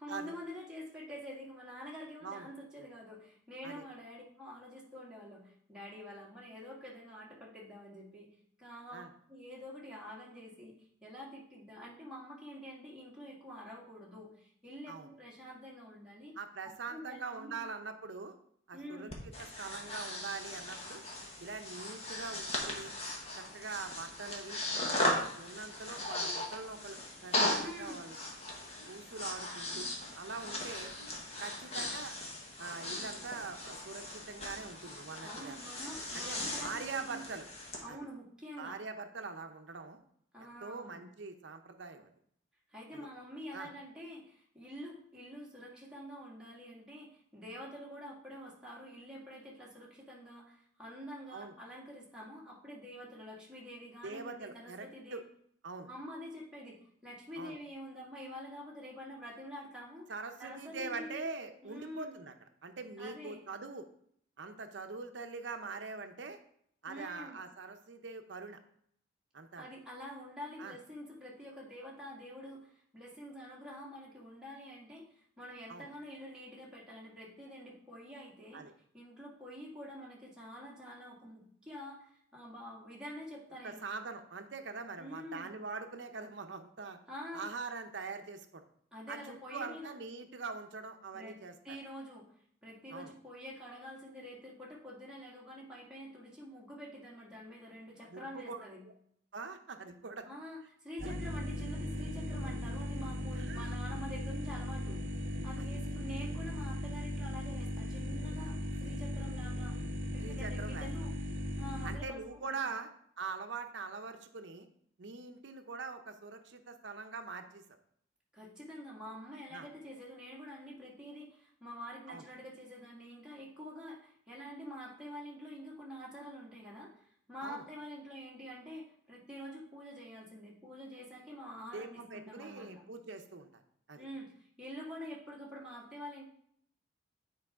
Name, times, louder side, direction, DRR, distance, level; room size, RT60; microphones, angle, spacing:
voice 1, 0.0-8.3 8.6-9.0 9.3-16.4 16.6-17.7 18.7-19.2 27.5-28.1 30.5-30.6 35.2-37.2 37.8-38.8 40.3-41.0 42.7-55.3 55.9-60.1 60.4-61.3 61.6-62.2 63.0-63.4 66.9-67.4 69.6-78.6 78.9-83.9 85.0-85.5 87.1-87.5 88.9-89.9 91.1-91.4 91.6-92.3 92.6-98.8 100.2-109.8 110.1-111.1 111.6-112.7 118.3-132.8 134.0-136.2, equal, 5° right, -6 dB, 1.9 m, -47 dB
voice 2, 16.4-18.4 18.7-19.1 19.4-21.0 21.4-22.9 23.4-24.6 25.1-28.2 28.8-29.9 30.1-30.9 31.4-32.2 32.6-35.6 36.1-37.5 37.9-38.0 38.6-40.0 40.4-42.1 42.9-43.1 43.5-43.7 51.3-51.5 54.0-55.2 55.6-55.9 57.4-57.6 60.1-62.3 62.6-63.9 64.4-66.4 66.8-68.6 69.3-69.7 70.6-70.8 75.7-75.9 78.5-78.7 83.6-87.0 87.3-88.6 89.1-91.8 92.9-93.1 98.1-98.6 99.3-100.3 101.0-101.2 103.3-103.8 105.6-105.7 110.2-110.9 111.8-112.9 113.2-114.7 115.0-117.6 119.5-119.7 122.1-122.2 127.4-127.6 131.7-133.5 133.9-134.1, right 4 dB, 65° right, 7 dB, 0.7 m, -43 dB
Breathing, 19.1-37.8, left 1 dB, 35° left, 1.3 m, -38 dB
sound 1, 101.0-112.0, left 1 dB, 35° right, 1.0 m, -38 dB
9.2 x 4.7 x 3.6 m, 0.65 s
head